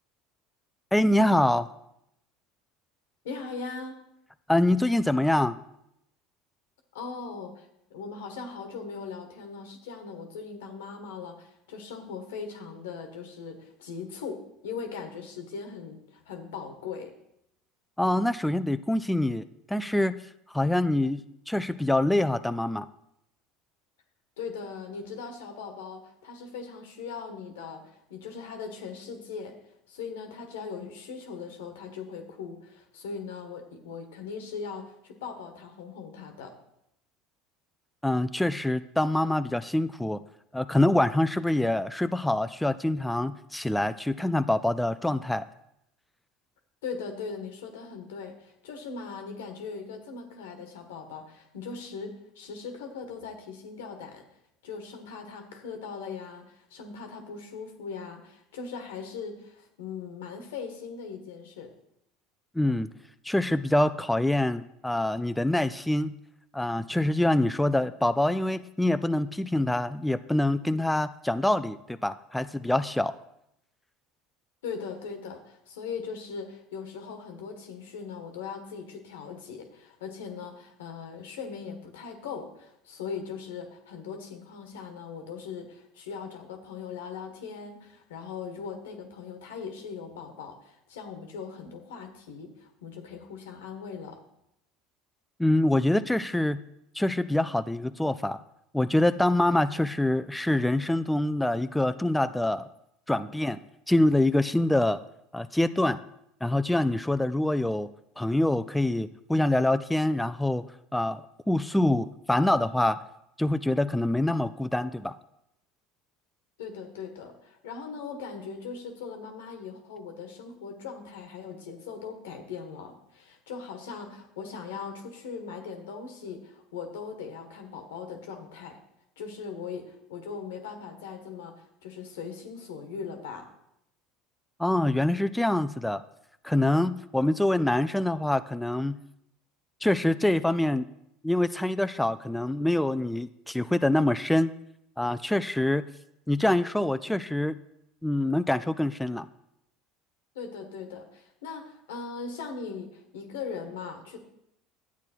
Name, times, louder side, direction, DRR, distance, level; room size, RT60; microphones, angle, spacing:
voice 1, 0.9-1.7 4.5-5.5 18.0-20.2 20.5-22.9 38.0-40.2 40.5-45.5 62.6-62.9 63.2-66.1 66.5-73.1 95.4-96.6 96.9-98.4 98.7-102.7 103.1-103.6 103.9-105.0 105.3-106.0 106.4-107.9 108.2-110.6 110.9-113.0 113.4-115.1 134.6-136.0 136.4-139.0 139.8-140.8 141.2-144.5 145.0-145.8 146.3-147.5 148.0-149.3, left 1 dB, 5° left, 11 dB, 0.4 m, -25 dB
voice 2, 3.2-4.0 6.9-17.1 24.4-29.5 29.9-36.5 46.8-54.2 54.6-61.7 74.6-94.2 116.6-128.8 129.2-133.5 150.3-154.2, left 5 dB, 85° left, 5 dB, 1.5 m, -39 dB
10.5 x 8.3 x 4.5 m, 0.80 s
hypercardioid pair, 90°, 0 cm